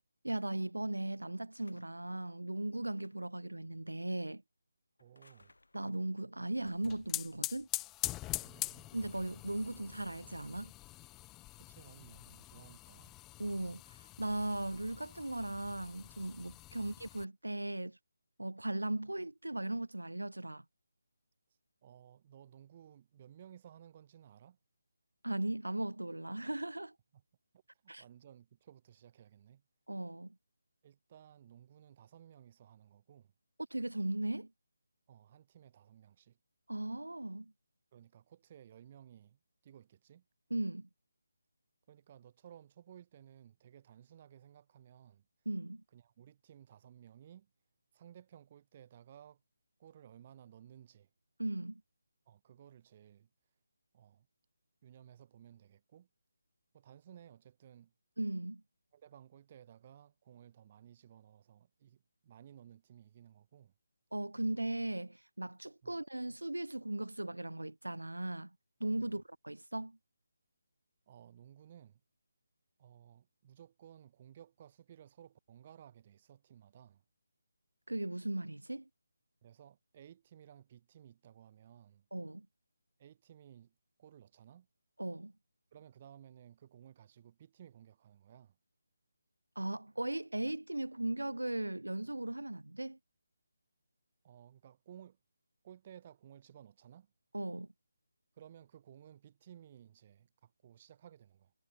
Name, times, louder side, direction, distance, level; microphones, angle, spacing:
voice 1, 0.2-4.4 5.7-7.7 8.9-10.7 13.4-18.0 18.4-20.6 25.2-26.9 27.9-28.0 29.9-30.4 33.7-34.5 36.7-37.5 40.5-40.9 45.5-45.8 51.4-51.8 58.2-58.6 64.1-70.0 77.9-78.9 82.1-82.5 85.0-85.3 89.6-93.0 97.3-97.7, right 1 dB, 80° right, 0.4 m, -38 dB
sound 1, 1.5-2.1 2.9-3.4 5.0-6.1, left 2 dB, 75° left, 4.6 m, -67 dB
voice 2, 5.0-5.5 8.4-8.9 11.6-13.2 16.7-16.9 21.8-24.6 27.1-27.2 27.5-29.6 30.8-33.3 35.1-36.4 37.9-40.2 41.9-45.3 45.9-47.5 47.9-49.4 49.8-51.1 52.3-53.3 53.9-54.3 54.8-56.1 56.7-57.9 58.9-63.7 65.8-66.0 69.1-69.2 71.1-72.0 72.8-77.0 79.4-82.1 83.0-84.7 85.7-88.5 94.2-95.2 95.6-97.1 98.3-101.5, right 10 dB, 30° right, 1.5 m, -57 dB
sound 2, 6.6-17.2, left 18 dB, 15° left, 0.4 m, -44 dB
figure-of-eight pair, 150°, 0 cm